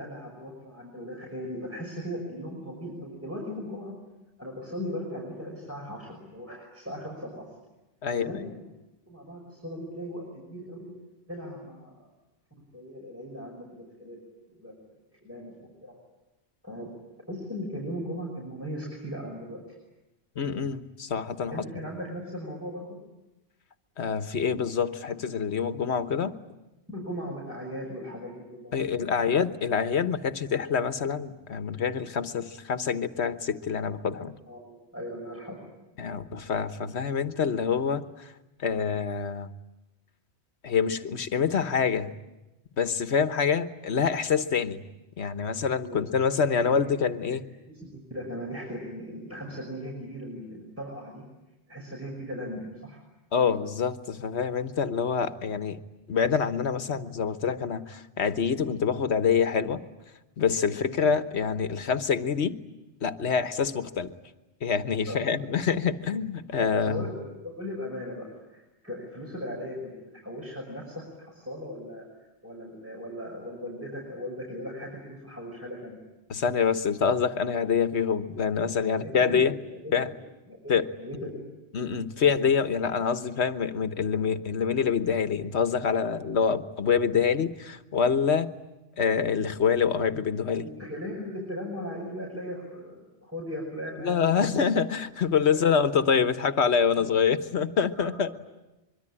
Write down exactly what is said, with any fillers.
العب واطلع عند ولاد خالي، بحس كده اليوم طويل. دلوقتي في الجمعه انا بصلي برجع كده الساعه عشرة اللي هو الساعه خمسة العصر. ايوه ايوه ومع بعض الصلاه دي تلاقي وقت كبير قوي تلعب مع العيله عندك ولاد خالك خلانك وبتاع. فتحس ان كان يوم الجمعه كان مميز كتير عن دلوقتي. امم صراحة انت حصل. كان عندك نفس الموضوع برضه؟ آه في ايه بالظبط في حتة اليوم الجمعة وكده؟ الجمعه والاعياد والحاجات دي كلها. أي- الأعياد الأعياد ما كانتش تحلى مثلا آه، من غير الخمسة الخمسة جنيه بتاعت ستي اللي أنا باخدها منها. اه ايوه الله يرحمه. يعني ف- ففاهم أنت اللي هو آه هي مش مش قيمتها حاجة، بس فاهم حاجة لها إحساس تاني. يعني مثلا كنت أنا مثلا يعني والدي كان إيه. تحس كده لما ضحك الخمسة جنيه اللي هي الكبيرة اللي بتطرقع دي، تحس إن هي كده لملم صح؟ اه بالظبط، فاهم انت اللي هو يعني بعيدا عن ان انا مثلا زي ما قلت لك انا عاديتي كنت باخد عاديه حلوه، بس الفكره يعني الخمسة جنيه دي لا لها احساس مختلف. يعني اه فاهم. بس بقول آه، لك، قول لي بأمانة بقى، ك- الفلوس العادية دي كنت بتحوشها بنفسك في الحصالة، ولا ولا ال- ولا ولا والدتك أو والدك يقول لك هات الفلوس وحوشها لك أنا؟ ثانيه بس، انت قصدك انا عاديه فيهم؟ لان مثلا يعني في عاديتك عاديه عاديتك في عاديتك في عاديتك م- م. في عاديه يعني لا انا قصدي فاهم من اللي مي- اللي مين اللي بيديها لي؟ انت قصدك على اللي هو ابويا بيديها لي، ولا آه اللي اخوالي وقرايبي بيدوها لي؟ اللي هي في التجمع العائلي هتلاقي خ- خد يا فلان هات. لا. كل سنة وانت طيب، بيضحكوا عليا وانا صغير.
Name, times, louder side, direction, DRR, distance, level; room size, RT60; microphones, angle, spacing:
voice 1, 0.0-3.9 4.4-7.5 8.1-8.4 9.1-10.9 11.3-12.1 12.7-14.2 14.5-14.8 15.2-15.5 15.8-15.9 16.6-16.9 17.3-19.8 21.5-23.0 26.9-29.1 34.5-35.6 45.8-46.0 46.6-46.7 47.3-47.4 47.7-51.2 51.7-53.0 60.7-60.9 65.1-65.2 66.8-72.0 72.4-76.0 78.9-79.4 79.7-81.5 90.6-94.5 95.5-95.7 96.9-97.3 98.0-98.4, equal, 10° right, -2 dB, 6.1 m, -38 dB
voice 2, 8.0-8.5 20.4-21.6 24.0-26.4 28.7-34.3 36.0-38.0 38.6-39.5 40.6-42.1 42.8-44.8 45.2-47.4 53.3-55.8 56.1-59.8 60.4-62.6 63.0-64.1 64.6-67.1 76.3-79.5 79.9-80.1 80.7-80.9 81.7-88.5 89.0-90.6 94.0-98.3, left 6 dB, 90° left, 11 dB, 1.4 m, -26 dB
24.5 x 23.5 x 10.0 m, 1.0 s
omnidirectional pair, 1.1 m